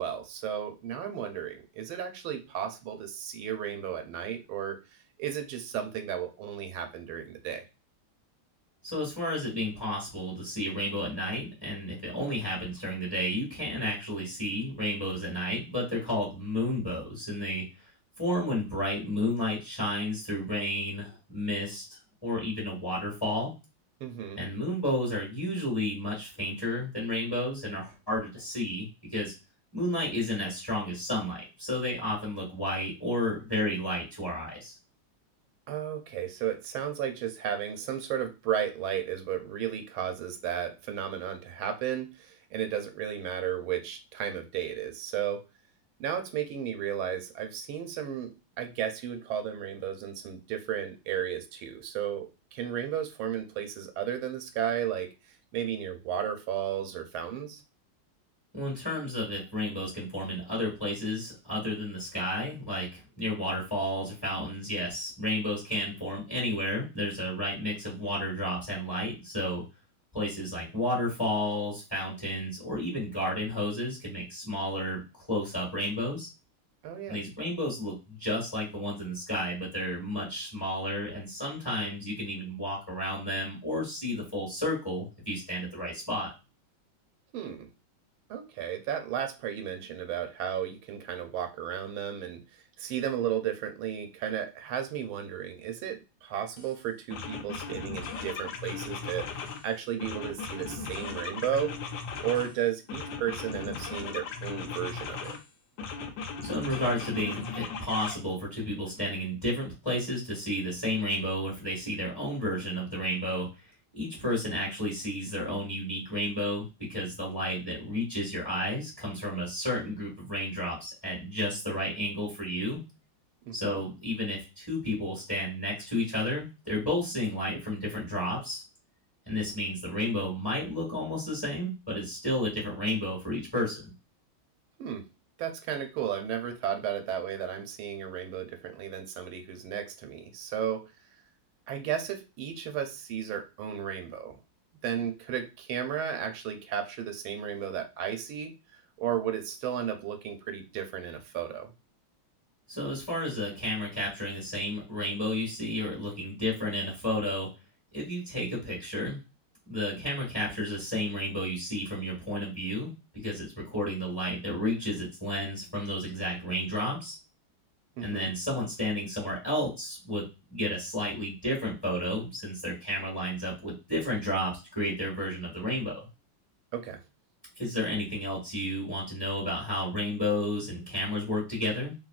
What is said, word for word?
Well, so now I'm wondering, is it actually possible to see a rainbow at night, or is it just something that will only happen during the day? So, as far as it being possible to see a rainbow at night, and if it only happens during the day, you can actually see rainbows at night, but they're called moonbows, and they form when bright moonlight shines through rain, mist, or even a waterfall. Mm-hmm. And moonbows are usually much fainter than rainbows and are harder to see because moonlight isn't as strong as sunlight, so they often look white or very light to our eyes. Okay, so it sounds like just having some sort of bright light is what really causes that phenomenon to happen, and it doesn't really matter which time of day it is. So now it's making me realize I've seen some, I guess you would call them rainbows in some different areas too. So can rainbows form in places other than the sky, like maybe near waterfalls or fountains? Well, in terms of if rainbows can form in other places other than the sky, like near waterfalls or fountains, yes, rainbows can form anywhere. There's a right mix of water drops and light, so places like waterfalls, fountains, or even garden hoses can make smaller, close up rainbows. Oh, And yeah. these rainbows look just like the ones in the sky, but they're much smaller, and sometimes you can even walk around them or see the full circle if you stand at the right spot. Hmm. Okay, that last part you mentioned about how you can kind of walk around them and see them a little differently kind of has me wondering, is it possible for two people standing in different places to actually be able to see the same rainbow? Or does each person end up seeing their own version of it? So, in regards to being it possible for two people standing in different places to see the same rainbow, if they see their own version of the rainbow, each person actually sees their own unique rainbow because the light that reaches your eyes comes from a certain group of raindrops at just the right angle for you. Hmm. So, even if two people stand next to each other, they're both seeing light from different drops. And this means the rainbow might look almost the same, but it's still a different rainbow for each person. Hmm, that's kind of cool. I've never thought about it that way, that I'm seeing a rainbow differently than somebody who's next to me. So, I guess if each of us sees our own rainbow, then could a camera actually capture the same rainbow that I see, or would it still end up looking pretty different in a photo? So, as far as a camera capturing the same rainbow you see or it looking different in a photo, if you take a picture, the camera captures the same rainbow you see from your point of view because it's recording the light that reaches its lens from those exact raindrops. And Hmm. then someone standing somewhere else would get a slightly different photo since their camera lines up with different drops to create their version of the rainbow. Okay. Is there anything else you want to know about how rainbows and cameras work together?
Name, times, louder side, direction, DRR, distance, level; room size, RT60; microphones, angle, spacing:
voice 1, 0.0-4.8 5.2-7.6 24.0-24.4 35.7-45.4 46.0-55.1 55.5-57.6 76.8-77.2 87.3-87.7 88.3-92.4 92.8-99.3 99.6-101.8 102.2-105.4 123.5-123.8 134.8-135.1 135.4-140.9 141.7-144.4 144.8-148.5 149.0-151.7 168.0-168.3 176.7-177.0, right 9 dB, 90° right, 6 dB, 1.4 m, -34 dB
voice 2, 8.8-17.6 18.2-21.9 22.2-23.5 24.4-29.3 29.7-34.7 58.5-69.6 70.1-76.3 77.1-86.3 106.4-113.5 113.9-122.8 123.5-128.6 129.3-133.9 152.7-157.5 157.9-159.2 159.7-167.2 168.0-170.2 170.5-176.0 177.6-181.9, left 1 dB, 15° left, -3 dB, 1.3 m, -32 dB
sound 1, 96.6-96.7 97.1-99.6 100.0-102.5 102.9-105.4 105.8-108.1, left 5 dB, 70° left, 1.3 m, -37 dB
3.1 x 2.6 x 2.3 m, 0.27 s
omnidirectional pair, 2.2 m